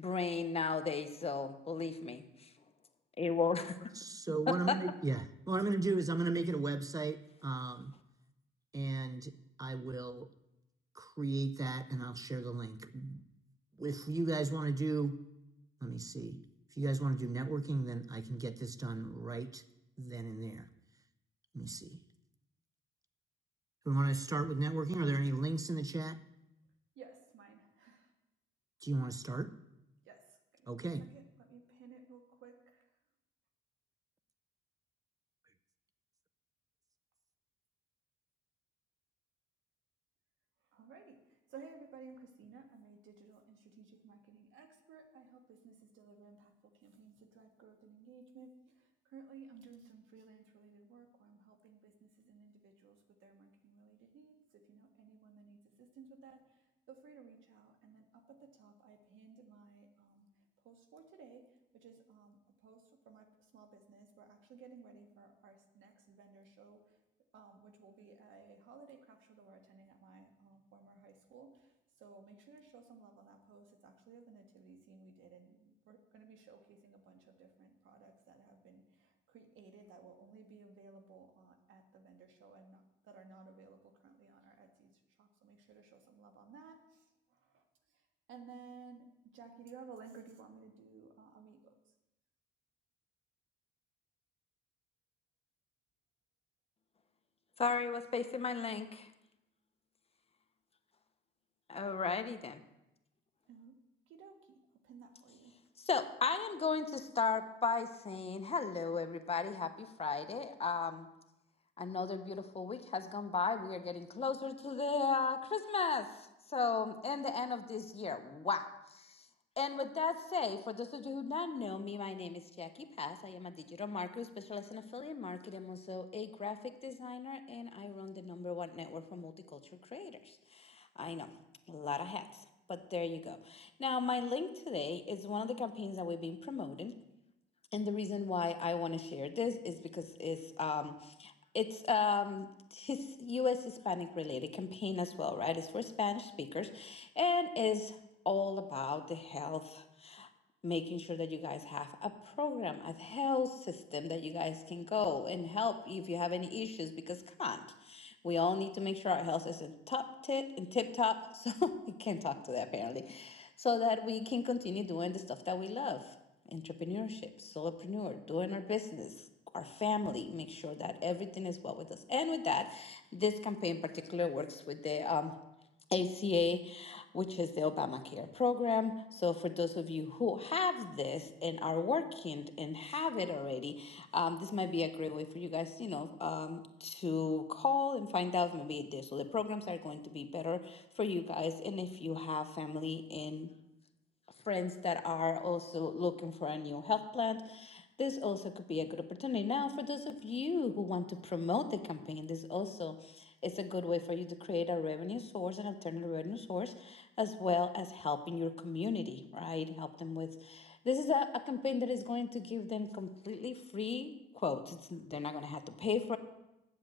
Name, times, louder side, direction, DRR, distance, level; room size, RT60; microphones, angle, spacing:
voice 1, 0.0-2.5 3.2-3.9 4.5-4.8 97.6-99.1 101.7-102.6 105.8-111.1 111.8-116.3 116.5-119.2 119.6-129.6 129.9-131.3 131.7-132.4 132.7-136.9 137.7-148.0 148.2-150.3 150.6-166.1 166.5-169.3 169.5-175.3 175.9-193.5 194.4-216.2, left 5 dB, 30° left, 8 dB, 1.0 m, -36 dB
voice 2, 4.0-7.9 8.7-9.3 9.6-10.3 11.0-13.2 13.8-15.2 15.8-16.4 16.8-19.6 20.0-20.7 21.5-22.0 23.9-26.2 28.8-29.5 30.7-31.0, right 2 dB, 15° right, 14 dB, 0.7 m, -35 dB
voice 3, 27.0-28.1 30.1-32.9 40.7-60.3 60.6-67.0 67.3-84.9 85.2-87.6 87.9-88.0 88.3-89.1 89.3-91.7 103.5-103.7 104.1-104.6 104.8-105.6, right 5 dB, 80° right, 6 dB, 1.6 m, -57 dB
8.7 x 7.6 x 7.7 m, 0.90 s
cardioid pair, 90°, 20 cm